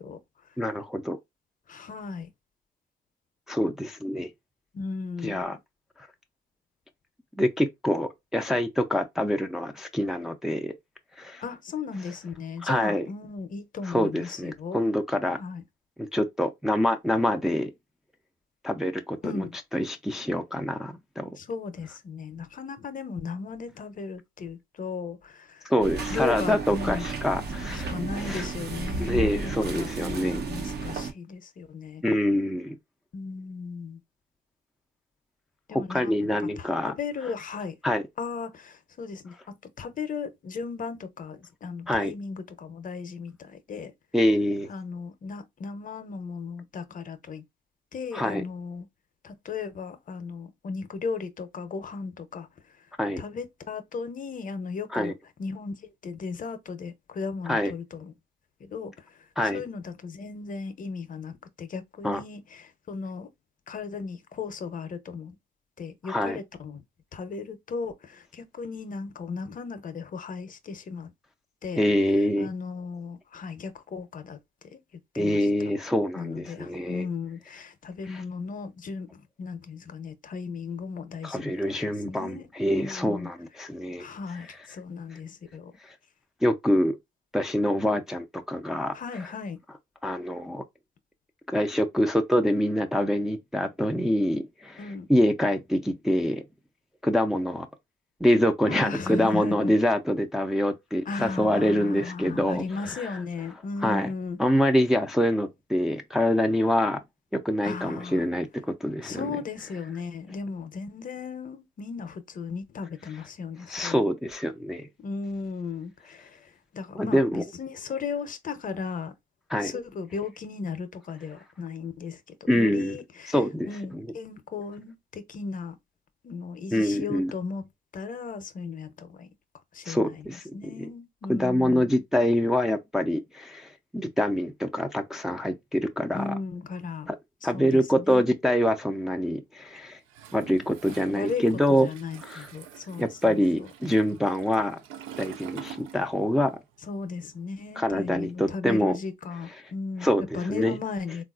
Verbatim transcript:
ど。なるほど。はい。そうですね。うじん。ゃあ、で、結構野菜とか食べるのは好きなので、あ、そうなんですね。じゃあ、うはい、ん、いいと思いまそうですね。すよ。今度からはい。ちょっと生、生で食べることもうん。ちょっと意識しようかなと。そうですね。なかなかでも生で食べるっていうと、そうです。サ量が、ラダとかしうん、か、しかないですよね、ね。そうですよね。難しいですよね。うん。うん。でも他になんか何か、食べる、はい。はい、ああ、そうですね。あと食べる順番とか、あのタイはい。ミングとかも大事みたいで、ええ、あの、な、生のものだからといって、あはい、の、例えば、あの、お肉料理とかご飯とかはい、食べた後に、あの、よくはい、日本人ってデザートで果物はい、取ると思うんですけど、そういうはい。のだと全然意味がなくて、逆あ、に、その、体に酵素があると思って、良かはい。れと思って食べると、逆になんかお腹の中で腐敗してしまって、あええ、の、はい、逆効果だって言ってました。ええ、そうなんですなので、うね。ん、食べ物の順、なんていうんですかね、タイミングも大事食べるみたいです順番。ね。うええ、そうん。なんですね。はい、そうなんですよ。よく私のおばあちゃんとかが、はいはい。ああの、外食外でみんな食べに行った後に、うん。家帰ってきて、果物、冷蔵庫にある果物をデザートで食べようって誘われるんですけああ、あど、りますよね。うはい。ん。あんまりじゃあそういうのって体には良くないかもしれあないってことであ、すよね。そうですよね。でも全然みんな普通に食べてますよね、それを。そうですよね。うん。だからまあでも、まあ別にそれをしたからはい。すぐ病気になるとかではないんですけど、うん。より、そうでうん、すよね。健康的なのを維うん持しよううん。と思ったら、そういうのやった方がいいのかもしれないでそうですすね。ね。う果物ん、自体はやっぱりビタミンとかたくさん入ってるかうら、ん、から、た食そうべることですね。自体はそんなに悪いことじゃない悪いことじけど、ゃないけど、そうやっぱりそうそう。順番は大事にした方がそうですね。タイ体にとっミング、食べるても、時間、うん、そうやっぱ寝るですね。前に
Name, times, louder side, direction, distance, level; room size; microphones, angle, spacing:
voice 1, 0.6-1.2 3.5-4.3 5.2-5.6 7.4-10.7 11.2-11.4 12.6-13.1 13.9-15.4 16.1-17.7 18.6-19.5 19.7-21.3 25.6-27.9 28.2-28.4 29.0-30.4 32.0-32.7 35.7-36.9 37.8-38.0 41.9-42.1 44.1-44.7 48.1-48.4 53.0-53.2 54.9-55.1 57.5-57.7 59.4-59.6 62.0-62.2 66.1-66.4 71.8-72.5 75.2-77.0 78.1-78.2 81.2-84.0 85.8-85.9 86.4-86.9 87.3-88.9 90.0-90.6 91.5-96.4 97.0-97.7 98.2-102.6 102.9-103.1 103.8-104.1 104.4-107.0 107.3-109.4 113.7-114.9 117.0-117.4 119.5-119.7 122.5-123.0 123.3-124.1 126.7-127.3 129.9-130.5 131.3-136.2 137.1-137.2 137.4-140.0 140.3-141.9 142.2-142.5 143.0-144.8 145.2-146.5 147.8-149.0 150.0-150.7, equal, ahead, 0.3 m, -25 dB
voice 2, 1.7-2.3 4.7-5.6 11.4-14.8 15.4-15.6 19.2-19.6 21.4-25.7 26.1-27.1 27.7-32.0 33.1-34.0 35.7-36.1 36.4-37.8 38.2-43.9 44.7-47.4 47.9-48.9 49.2-52.9 53.2-55.1 55.4-58.1 58.6-63.3 63.7-65.4 65.8-66.8 67.1-71.1 71.6-71.8 72.4-74.4 74.7-74.8 75.1-75.4 76.2-81.6 81.9-83.3 84.0-85.7 88.9-89.6 94.8-95.1 98.7-99.7 101.1-104.4 107.6-108.2 109.0-114.1 115.0-119.1 119.6-123.4 123.7-125.8 126.2-127.7 127.9-129.3 129.7-130.3 130.5-131.9 136.1-137.1 137.4-138.2 141.0-143.7 146.8-150.1 150.3-151.2, left 5 dB, 40° left, 0.6 m, -36 dB
sound 1, 25.8-31.1, right 3 dB, 55° right, 0.7 m, -33 dB
Toilet flush, 140.1-146.5 146.8-148.4, right 9 dB, 90° right, 0.4 m, -45 dB
3.5 x 2.4 x 2.3 m
cardioid pair, 90°, 20 cm